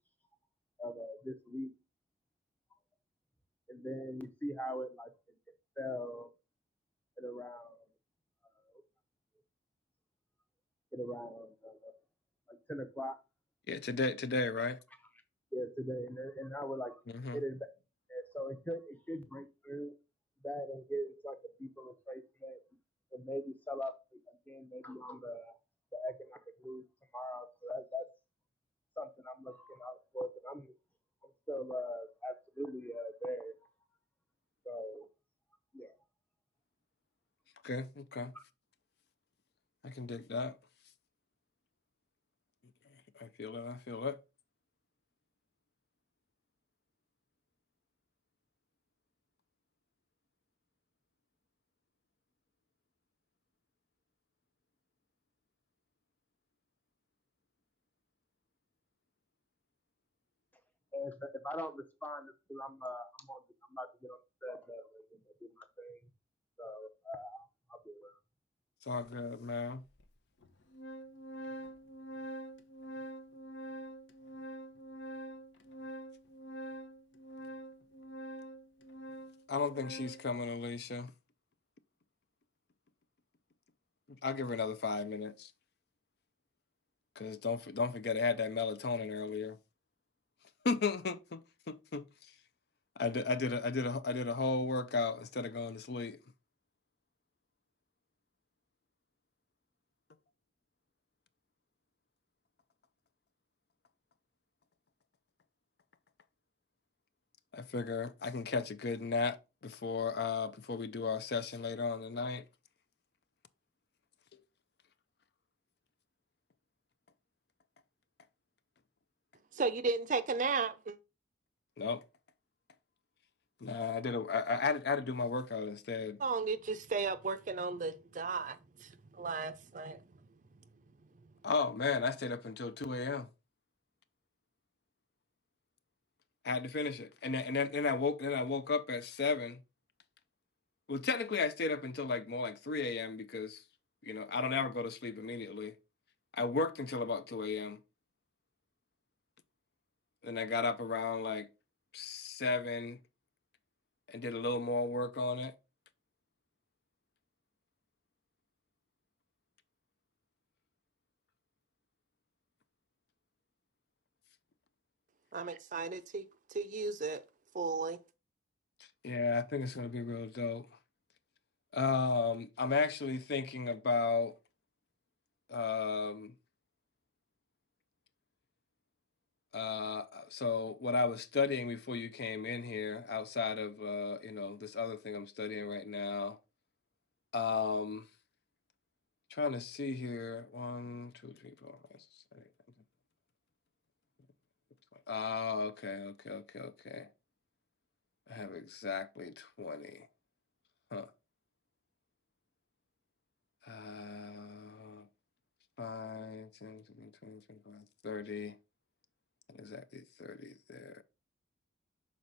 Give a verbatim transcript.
of uh, this week, and then we see how it like it, it fell at around uh, at around uh, like ten o'clock. Yeah, today, today, right? Yeah, today, and then, and I would like mm-hmm. it is, and so it could it could break through that and get into like a deeper retracement, and maybe sell up again, maybe on the, the economic news tomorrow. So that, that's something I'm looking out for, but I'm I'm still uh, absolutely uh, there. So yeah. Okay. Okay. I can dig that. I feel it. I feel it. And if, if I don't respond, it's because I'm uh, I'm on the, I'm about to get on the set and do my thing. So uh, I'll be around. It's all good, man. I don't think she's coming, Alicia. I'll give her another five minutes. Cause don't don't forget I had that melatonin earlier. I did I did a, I did a I did a whole workout instead of going to sleep. I figure I can catch a good nap before uh before we do our session later on tonight. So you didn't take a nap? Nope. Nah, I did. A, I, I, had to, I had to do my workout instead. How long did you stay up working on the dot last night? Oh man, I stayed up until two a.m. I had to finish it, and then and then, then I woke. Then I woke up at seven. Well, technically, I stayed up until like more like three a.m. because you know I don't ever go to sleep immediately. I worked until about two a.m. Then I got up around like seven and did a little more work on it. I'm excited to to use it fully. Yeah, I think it's gonna be real dope. Um, I'm actually thinking about um, uh, so what I was studying before you came in here, outside of uh, you know this other thing I'm studying right now. Um, trying to see here. One, two, three, four, five, six, seven, eight, nine, ten. Oh, okay, okay, okay, okay. I have exactly twenty. Huh. Uh, five, ten, fifteen, twenty, twenty-five, thirty. And exactly thirty there.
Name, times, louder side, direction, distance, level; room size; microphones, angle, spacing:
voice 1, 0.8-1.7 3.7-5.1 5.8-6.3 7.2-7.9 10.9-11.9 12.5-13.2 15.5-17.0 17.3-17.7 18.1-19.9 20.4-22.6 23.1-24.0 24.3-25.5 25.9-26.8 27.1-28.1 29.0-30.7 31.2-33.5 34.6-35.1 35.7-36.0 38.3-38.4 60.9-63.4 63.7-66.0 66.6-68.1, equal, 10° left, 0.6 m, -42 dB
voice 2, 13.7-14.8 17.1-17.4 37.6-38.3 39.8-40.5 43.2-44.2 68.9-69.8 79.5-81.1 84.2-85.5 87.2-89.6 90.6-91.4 91.7-92.0 93.0-96.2 107.5-109.4 109.6-112.4 121.8-122.0 123.6-126.2 131.4-133.3 136.4-139.6 140.9-143.6 144.0-145.7 146.3-147.8 150.2-151.5 151.9-153.0 154.1-155.5 169.0-170.7 171.7-174.3 175.5-176.3 179.5-186.4 187.3-188.1 189.3-191.8 192.3-192.4 195.1-197.1 198.3-200.1 200.9-201.1 203.6-205.1 205.8-208.5 209.5-211.0, left 4 dB, 55° left, 0.5 m, -35 dB
Organ, 69.1-69.2 70.0-70.1 70.4-80.3, right 1 dB, 70° left, 0.8 m, -46 dB
voice 3, 119.5-121.0 126.2-130.0 165.3-167.2 167.5-168.0, right 4 dB, 40° right, 0.5 m, -35 dB
6.4 x 4.3 x 4.1 m
head